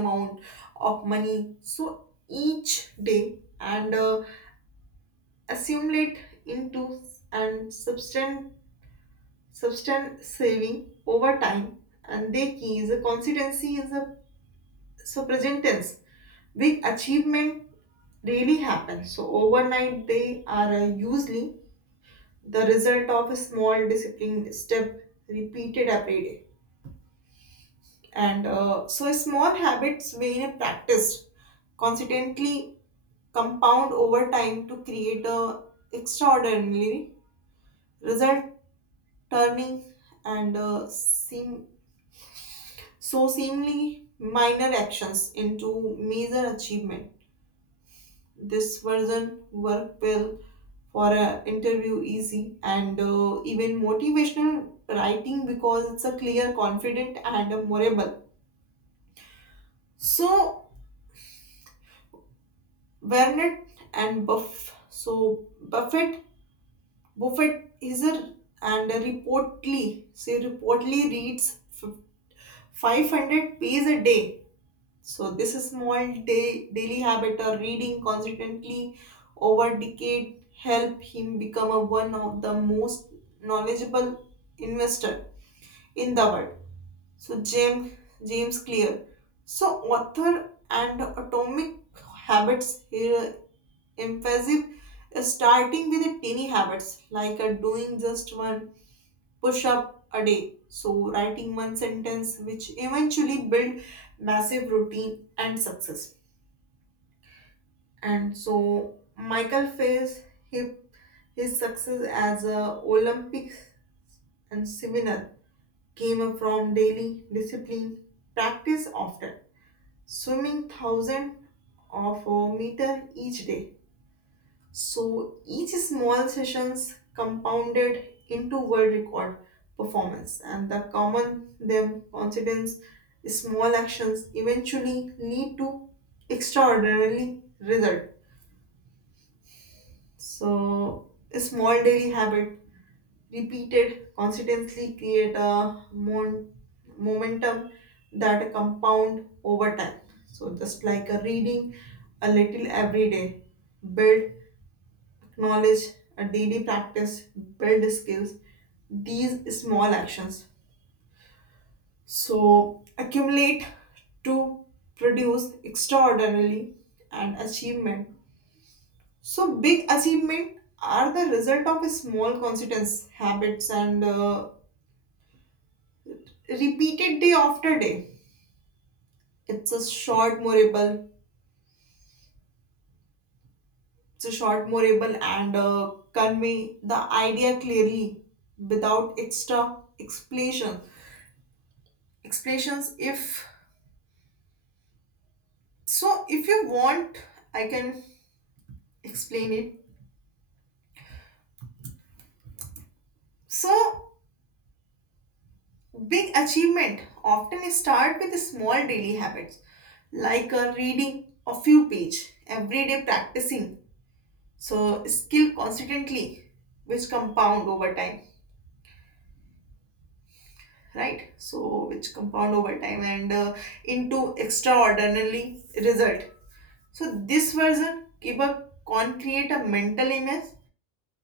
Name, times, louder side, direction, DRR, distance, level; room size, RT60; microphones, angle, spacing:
voice 1, 0.0-1.9 2.3-3.3 3.6-4.4 5.5-6.9 7.3-8.5 9.6-10.8 11.1-11.7 12.1-14.1 15.1-15.9 16.5-17.6 18.2-21.5 22.4-24.9 25.3-26.4 28.1-31.2 31.8-32.6 33.3-35.6 35.9-37.0 38.0-38.4 39.3-39.8 40.2-41.0 41.3-41.6 42.2-47.1 48.4-50.3 50.9-58.1 59.2-59.3 60.0-60.6 61.2-61.4 63.0-63.6 63.9-66.1 67.2-67.6 67.8-68.3 68.6-71.5 71.8-71.9 72.4-74.3 75.1-80.3 80.6-83.0 83.4-84.1 84.6-85.2 85.7-86.5 87.3-87.9 88.2-89.0 89.5-90.4 90.7-91.7 92.0-93.4 94.0-94.6 95.1-98.6 99.4-100.5 100.7-106.1 107.3-107.4 108.0-108.9 109.2-110.2 110.5-110.7 111.4-113.6 114.5-115.2 116.0-117.9 118.4-119.3 120.1-121.3 121.9-123.6 124.7-129.3 129.8-132.9 133.2-135.8 136.3-137.3 137.6-138.0 140.2-141.0 141.3-142.5 143.3-146.4 147.0-147.6 148.1-149.9 150.4-153.3 153.8-154.3 155.4-155.9 156.2-158.3 158.9-160.4 162.1-162.7 163.0-163.7 164.2-164.5 165.0-166.7 167.1-168.0 169.2-170.5 170.8-174.5 176.1-176.2 176.5-178.0 179.5-181.0 184.2-188.1 188.6-189.7 190.1-191.2 192.2-193.5 195.9-198.0 199.0-199.7 201.0-201.2 203.5-204.0 205.9-211.2 211.5-213.7 214.6-216.4 216.9-218.2 220.9-226.3 226.9-227.9 228.2-230.5, right 3 dB, 60° right, 2 dB, 0.7 m, -25 dB
2.7 x 2.5 x 2.3 m, 0.41 s
omnidirectional pair, 1.3 m